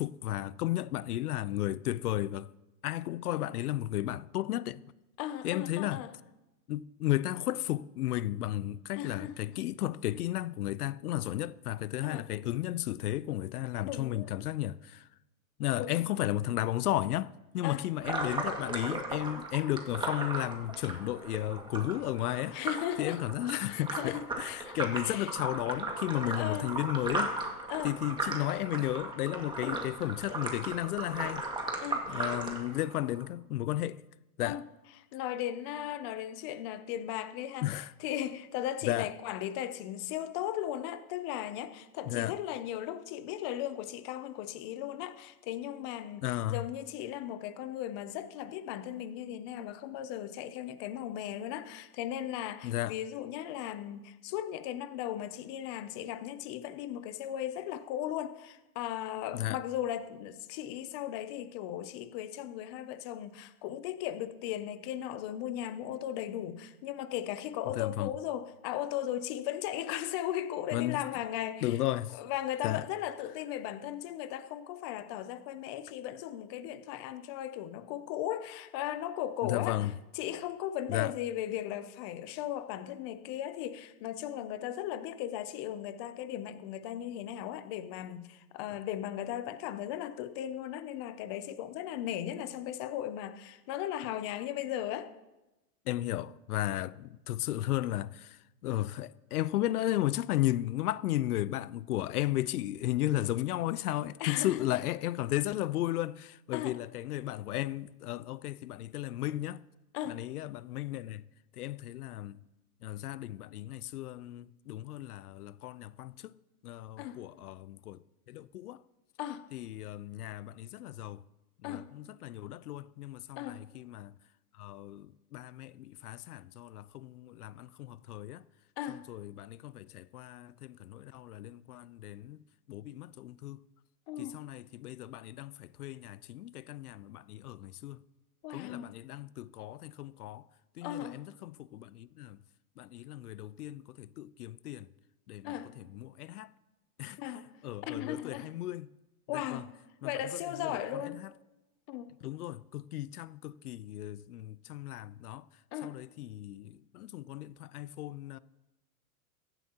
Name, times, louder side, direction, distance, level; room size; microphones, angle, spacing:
voice 1, 0.0-2.5 2.8-4.8 5.4-6.0 6.7-15.1 15.6-22.6 23.0-27.3 27.8-31.5 32.1-34.0 34.4-34.6 37.6-37.9 38.8-39.1 42.1-42.3 46.2-46.7 52.6-52.9 59.3-59.6 67.7-68.1 70.7-71.0 71.6-72.2 72.6-72.8 79.4-79.9 80.9-81.1 88.7-88.8 95.9-109.6 110.1-111.2 111.6-112.4 112.8-116.3 116.6-118.0 118.3-118.8 119.5-121.2 121.6-124.1 124.6-128.4 128.9-132.4 132.7-133.6 134.2-138.0 138.5-140.4 140.8-142.4 142.8-144.9 145.3-146.5 147.0-147.2 147.6-148.9 149.3-149.6 150.0-151.3 152.2-155.4 155.8-158.4, left 14 dB, 80° left, 0.7 m, -34 dB
voice 2, 5.2-6.1 8.9-9.6 12.0-12.3 13.8-14.3 15.7-16.0 17.6-17.9 22.5-23.2 23.7-24.8 25.0-25.3 26.1-26.7 27.7-28.0 29.6-29.8 31.8-32.3 34.4-34.6 35.0-71.8 72.1-79.9 80.1-95.1 104.2-104.8 106.5-106.8 109.9-110.2 117.0-117.2 119.2-119.5 121.6-121.9 123.4-123.6 128.8-129.0 134.1-134.4 138.4-138.9 140.8-141.2 145.4-145.7 147.2-147.5 147.8-148.5 149.3-149.7 150.0-151.2 151.9-152.1 155.7-155.9, left 11 dB, 20° left, 0.3 m, -37 dB
sound 1, 18.0-33.2, right 2 dB, 10° right, 1.9 m, -37 dB
23.5 x 11.0 x 2.9 m
hypercardioid pair, 140°, 45 cm